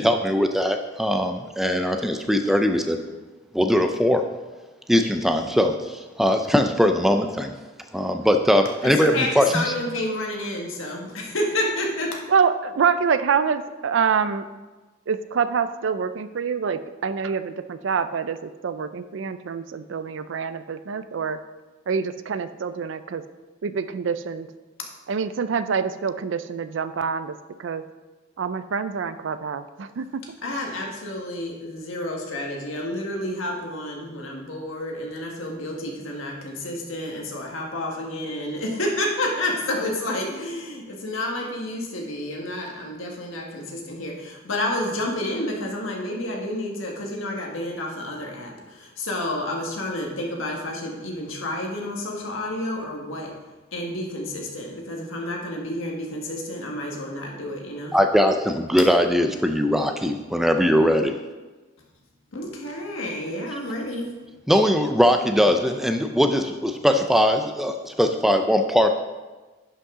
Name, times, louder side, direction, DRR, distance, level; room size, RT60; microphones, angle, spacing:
voice 1, 0.0-3.0 3.5-4.2 4.9-7.5 7.9-9.7 57.9-61.1 64.5-68.9, equal, ahead, 6 dB, 0.4 m, -20 dB
voice 2, 8.8-12.1 30.4-53.3 53.7-57.9 62.3-64.1, left 1 dB, 90° left, 0 dB, 1.6 m, -30 dB
voice 3, 12.3-14.5 15.1-21.4 21.9-23.2 23.6-24.5 25.1-27.3 27.6-27.8 28.4-30.2, right 6 dB, 70° right, 12 dB, 0.4 m, -26 dB
11.0 x 5.5 x 3.7 m, 1.2 s
head